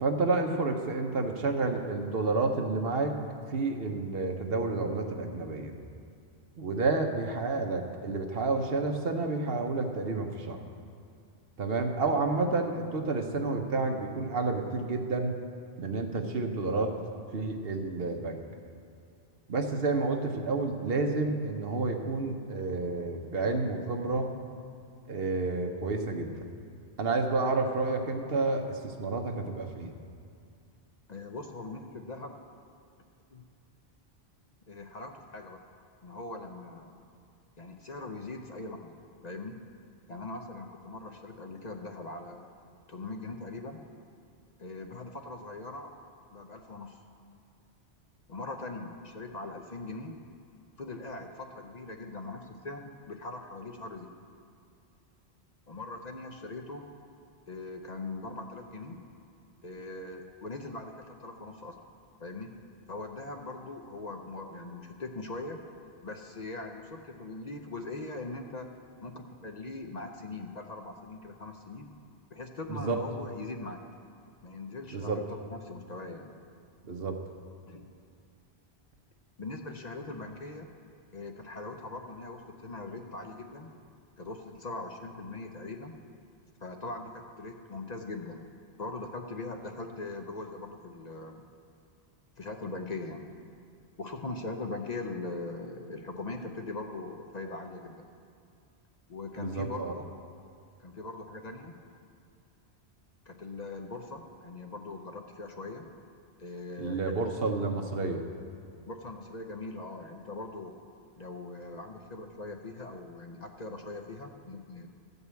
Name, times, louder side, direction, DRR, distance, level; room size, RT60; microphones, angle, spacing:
voice 1, 0.0-3.1 3.5-5.7 6.6-10.6 11.6-15.4 15.8-16.9 17.3-18.4 19.5-24.3 25.1-26.3 27.0-29.9 72.7-73.0 74.9-75.2 76.8-77.2 99.4-99.9 106.8-108.2, right 3 dB, 65° right, 4 dB, 1.1 m, -30 dB
voice 2, 31.1-32.4 33.3-33.4 34.7-35.6 36.0-37.0 37.6-38.9 39.2-39.7 40.1-42.5 42.9-43.8 44.6-45.9 46.3-47.0 48.3-50.1 50.8-54.1 55.7-56.8 57.5-59.0 59.6-61.8 62.2-62.6 62.9-65.6 66.0-68.7 69.0-71.9 72.3-73.8 74.4-76.4 77.7-77.9 79.4-80.7 81.1-83.7 84.2-85.9 86.6-88.5 88.8-91.4 92.4-93.3 94.0-98.0 99.1-100.1 100.8-101.7 103.3-105.9 106.4-107.3 108.9-110.7 111.2-114.9, left 2 dB, 45° left, 4 dB, 0.7 m, -41 dB
13.0 x 5.4 x 8.2 m, 2.3 s
omnidirectional pair, 1.1 m